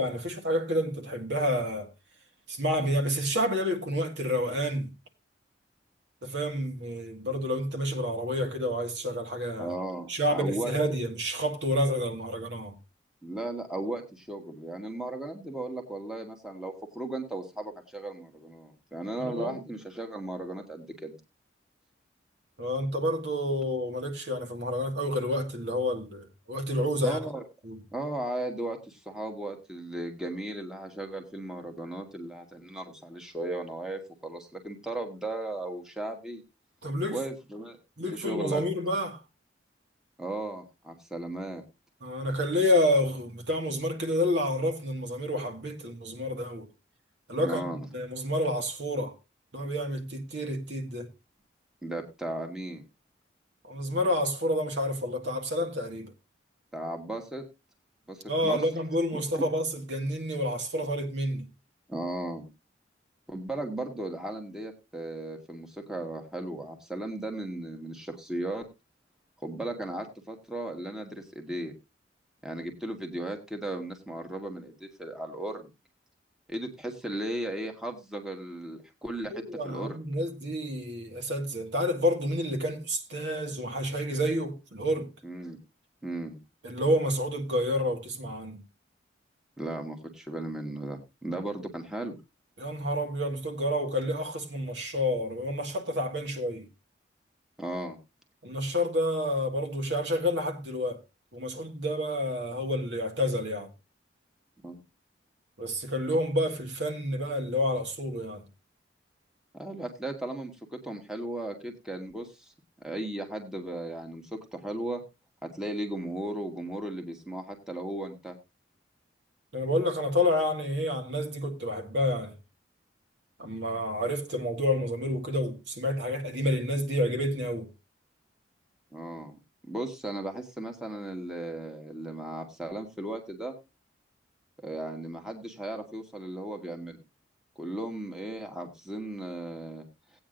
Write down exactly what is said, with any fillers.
يعني في شوية حاجات كده انت تحبها تسمعها بيها، بس الشعب ده بيكون وقت الروقان. انت فاهم؟ برضه لو انت ماشي بالعربية كده وعايز تشغل حاجة اه شعب او بس وقت. هادية، مش خبط ورزع زي المهرجانات. لا لا، او وقت الشغل. يعني المهرجانات دي بقول لك والله، مثلا لو في خروج انت واصحابك هتشغل مهرجانات، يعني انا اه. لوحدي مش هشغل مهرجانات قد كده. اه، انت برضه مالكش يعني في المهرجانات قوي غير الوقت اللي هو ال- وقت العوزة يعني. اه اه، عادي وقت الصحاب، وقت الجميل اللي هشغل فيه المهرجانات، اللي هتنين ارقص عليه شوية وانا واقف وخلاص. لكن طرب ده او شعبي طب ليك في واقف ليك في في شغلك. المزامير بقى؟ اه، عبد السلامات. انا كان ليا بتاع مزمار كده، ده اللي عرفني المزامير وحبيت المزمار ده قوي، اللي هو كان اه، مزمار العصفورة اللي هو بيعمل تيتير التيت ده. ده بتاع مين؟ مزمار العصفورة ده مش عارف والله، بتاع عبد السلام تقريبا. بتاع عباسط، باسط اه، اللي هو كان مصر. بيقول مصطفى باص اتجنني والعصفورة طارت مني. اه، خد بالك برضو العالم ديت آه، في الموسيقى حلو. عبد السلام ده من من الشخصيات. خد بالك انا قعدت فترة اللي انا ادرس ايديه. يعني جبت له فيديوهات كده والناس مقربة من ايديه في على الاورج. ايده تحس اللي هي ايه، حافظة ال- كل حتة ايوه في يا عم، الاورج. الناس دي اساتذه. انت عارف برضه مين اللي كان استاذ ومحدش هيجي زيه في الاورج؟ امم امم اللي هو مسعود الجيار، لو تسمع عنه. لا، ما خدش بالي منه. ده ده برضو كان حلو. يا نهار ابيض، مسعود الجيار. وكان ليه اخ اسمه النشار، هو النشار ده تعبان شويه. اه النشار ده برضه شغال شغال لحد دلوقتي، ومسعود ده بقى هو اللي اعتزل يعني. اه بس كان لهم بقى في الفن بقى اللي هو على اصوله يعني. آه، لا، هتلاقي طالما موسيقتهم حلوة أكيد. كان بص، أي حد بقى يعني موسيقته حلوة هتلاقي ليه جمهوره، وجمهوره اللي بيسمعه حتى لو هو أنت. انا بقول لك انا طالع يعني ايه على الناس دي، كنت بحبها يعني. اما عرفت موضوع المزامير وكده وسمعت حاجات قديمه للناس دي عجبتني قوي. اه، بص أنا بحس مثلا اللي, اللي مع عبد السلام في الوقت ده، يعني محدش هيعرف يوصل اللي هو بيعمله. كلهم إيه، حافظين آه،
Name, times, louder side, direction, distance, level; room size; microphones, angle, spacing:
voice 1, 0.0-1.9 2.5-4.9 6.2-9.7 10.1-12.8 19.2-19.6 22.6-27.2 27.6-27.8 36.8-37.2 38.0-39.2 42.0-46.7 47.3-47.6 47.9-49.2 49.5-51.1 53.7-56.1 58.3-61.5 79.3-85.1 86.6-88.6 92.6-96.7 98.4-101.0 101.3-103.7 105.6-108.4 119.5-122.3 123.4-127.7, left 1 dB, 70° right, 1.8 m, -29 dB
voice 2, 9.6-10.7 13.2-21.2 27.0-27.4 27.9-36.4 37.1-37.8 38.1-38.6 40.2-41.6 47.4-47.8 51.8-52.8 56.7-57.4 58.1-58.6 61.9-62.5 63.3-68.6 69.4-71.7 72.4-75.7 76.5-80.0 85.2-85.6 86.0-86.4 89.6-92.2 97.6-98.0 104.6-104.8 109.5-115.0 115.4-118.4 128.9-129.4 129.6-133.5 134.6-137.0 137.6-139.9, right 1 dB, 5° right, 1.3 m, -36 dB
17.0 x 8.7 x 2.5 m
head